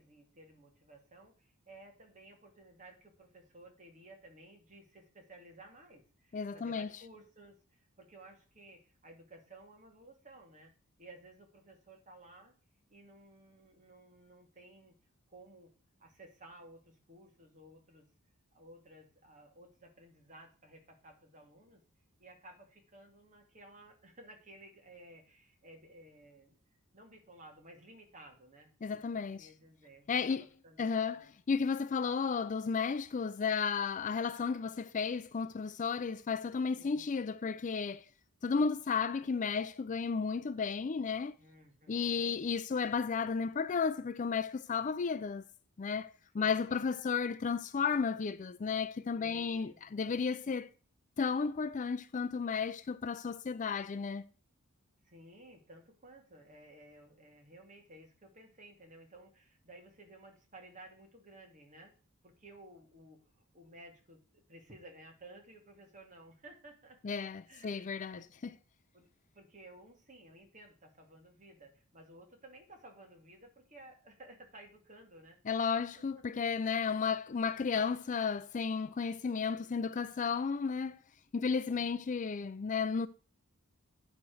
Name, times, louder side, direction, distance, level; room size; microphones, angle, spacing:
voice 1, 0.0-10.7 11.0-12.5 12.9-14.9 15.3-15.7 16.0-18.1 18.5-21.8 22.2-26.6 26.9-31.3 36.7-37.1 41.4-42.4 46.3-46.8 49.1-49.8 55.0-61.9 62.2-67.2 67.5-68.2 68.9-75.4 75.7-76.0 76.8-77.1 79.5-79.7 81.6-82.1, right 1 dB, 35° right, 2.3 m, -56 dB
voice 2, 6.3-6.9 28.8-29.5 30.1-30.4 30.8-38.0 38.4-41.3 41.9-45.4 45.8-50.7 51.2-54.2 67.0-68.5 75.5-81.0 81.3-83.1, left 5 dB, 35° left, 0.4 m, -33 dB
9.4 x 5.1 x 6.2 m
head